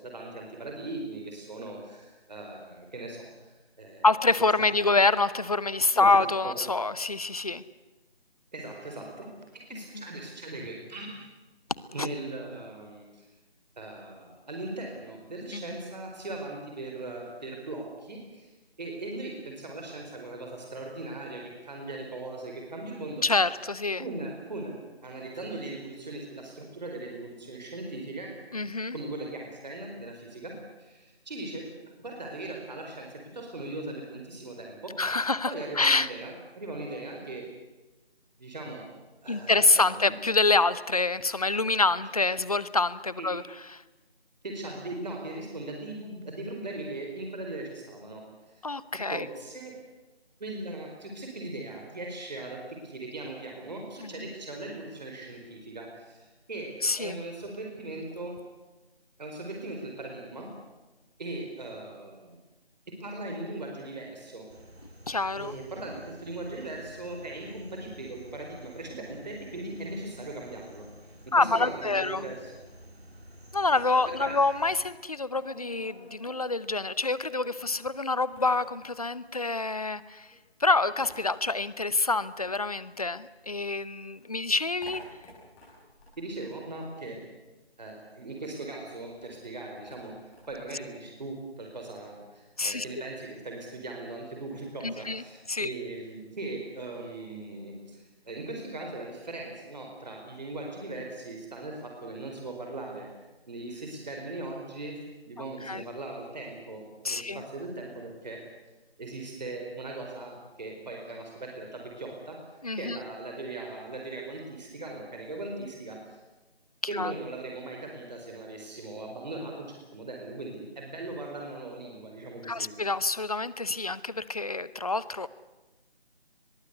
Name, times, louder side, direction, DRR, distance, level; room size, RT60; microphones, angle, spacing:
voice 1, 0.0-4.1 4.6-5.0 5.9-6.5 8.5-11.2 11.9-13.3 13.8-23.2 24.0-28.3 28.6-30.5 30.8-34.9 35.5-37.5 38.4-38.8 39.2-40.1 43.2-43.3 44.4-48.2 48.6-48.7 49.1-49.7 50.4-58.3 59.2-60.5 61.2-62.4 63.0-64.5 65.4-72.5 73.9-74.4 86.2-87.2 87.8-103.1 103.5-105.0 105.3-108.4 109.0-112.4 112.8-116.2 116.9-122.7, right 2 dB, 45° right, 1 dB, 4.7 m, -39 dB
voice 2, 4.0-7.6 9.7-10.0 12.0-12.1 15.5-15.6 23.2-24.1 28.5-29.0 35.0-36.1 39.3-43.4 43.7-43.8 48.6-49.2 54.0-54.3 56.8-57.2 65.1-65.5 71.3-72.2 73.5-80.3 80.6-85.0 92.6-92.8 94.8-95.7 105.7-105.8 107.0-107.4 112.6-113.0 116.9-117.1 122.4-125.3, left 3 dB, 35° left, 18 dB, 0.9 m, -26 dB
sound 1, 64.5-74.9, equal, 75° right, 4.2 m, -51 dB
sound 2, 75.1-77.3 77.6-79.2 79.5-83.6 84.0-87.3 87.5-87.6 87.9-93.7, left 1 dB, 10° left, 6.6 m, -54 dB
22.5 x 22.5 x 9.7 m, 1.1 s
figure-of-eight pair, 165°, 31 cm